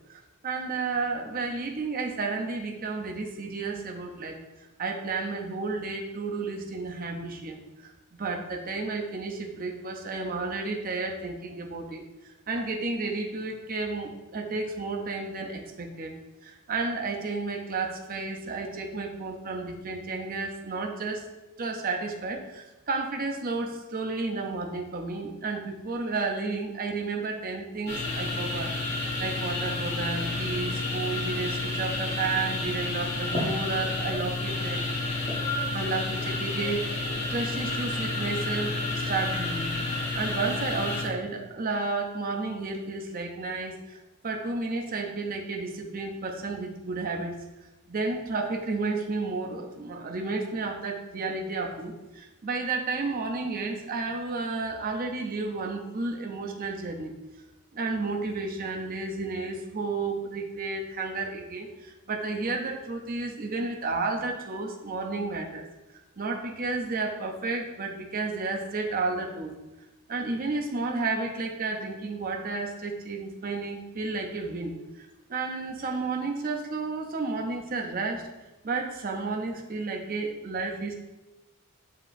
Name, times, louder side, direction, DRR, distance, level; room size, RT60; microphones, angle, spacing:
voice 1, 0.1-16.1 16.4-21.3 21.6-34.8 35.7-57.1 57.7-65.6 65.9-69.6 70.1-78.3 78.6-80.9, right 3 dB, 40° right, 2 dB, 0.6 m, -32 dB
sound 1, 27.9-41.1, left 2 dB, 30° left, 1.0 m, -30 dB
6.9 x 2.8 x 2.5 m, 1.1 s
head